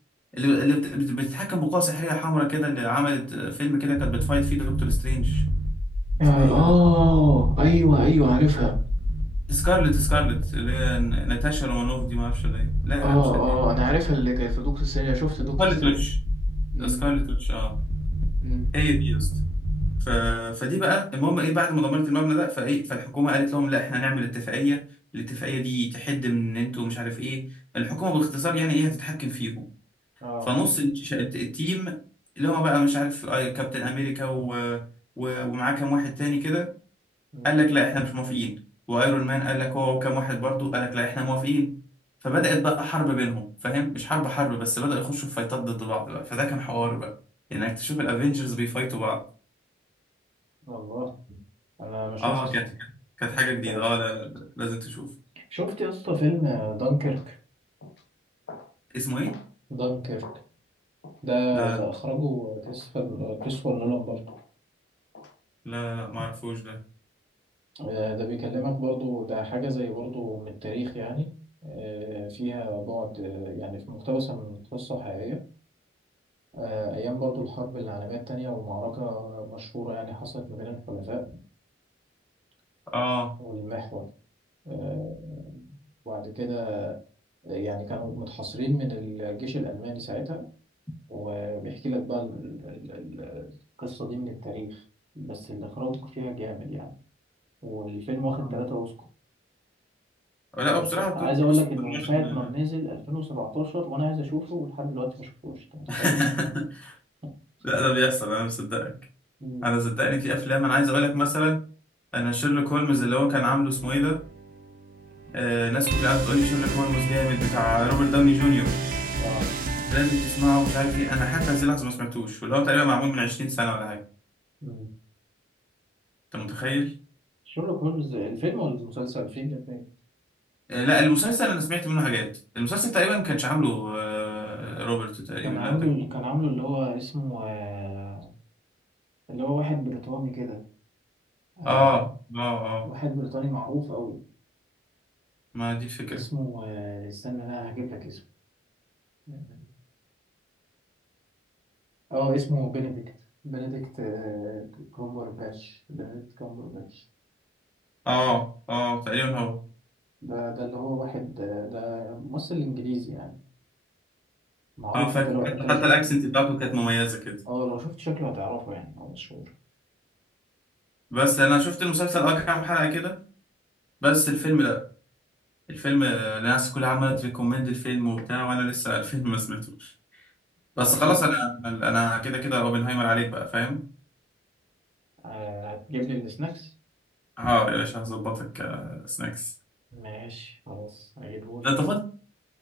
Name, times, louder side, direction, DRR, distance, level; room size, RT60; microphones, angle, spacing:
voice 1, 0.3-5.4 6.3-6.6 9.5-13.5 15.6-16.1 16.8-17.7 18.7-19.3 20.1-24.8 25.1-27.5 27.7-29.7 30.5-32.0 32.4-34.9 35.2-36.7 37.4-38.5 38.9-41.8 42.2-47.1 47.5-49.2 52.2-52.6 53.2-55.1 58.9-59.4 61.5-61.8 65.6-66.8 82.9-83.4 98.4-98.6 100.6-101.3 101.9-102.5 105.9-106.9 107.6-108.9 109.6-111.6 112.1-114.2 115.3-118.8 119.9-124.0 126.3-126.9 130.7-135.8 141.6-142.9 145.5-146.3 158.1-159.6 164.9-167.4 171.1-173.2 174.0-174.8 175.7-179.9 180.8-183.8 187.4-189.5 191.6-192.0, left 1 dB, 5° left, -1 dB, 0.9 m, -25 dB
sound 1, 3.9-20.3, equal, 85° right, 0.6 m, -26 dB
voice 2, 6.2-8.7 13.0-15.5 15.8-16.0 16.7-17.0 18.4-18.7 30.2-30.5 37.3-37.5 50.7-51.1 51.8-52.4 53.3-53.4 53.7-53.8 55.5-57.3 59.7-60.2 61.2-64.2 67.8-71.3 71.6-75.4 76.5-81.2 83.4-84.0 84.6-85.7 86.1-86.9 87.4-90.4 91.1-94.8 95.1-96.9 97.6-98.9 100.7-106.1 109.4-109.7 119.2-119.4 124.6-124.9 127.5-129.8 135.4-138.3 139.3-140.6 141.6-141.9 142.8-144.2 146.1-148.2 149.3-149.6 152.1-153.0 153.4-154.6 154.9-157.0 160.2-163.4 164.8-165.9 167.5-169.4 180.8-181.2 185.2-186.7 189.9-191.7, equal, 30° right, 4 dB, 0.8 m, -28 dB
sound 2, 56.3-56.5 57.0-57.3 57.8-58.0 58.5-58.7 59.2-59.5 60.2-60.4 61.0-61.2 61.8-62.0 62.6-62.9 63.4-63.6 64.2-64.5 65.1-65.3, left 3 dB, 60° left, 0.5 m, -42 dB
sound 3, 113.8-114.5 115.0-121.6, right 3 dB, 45° right, 0.4 m, -30 dB
3.6 x 3.3 x 2.3 m, 0.36 s
head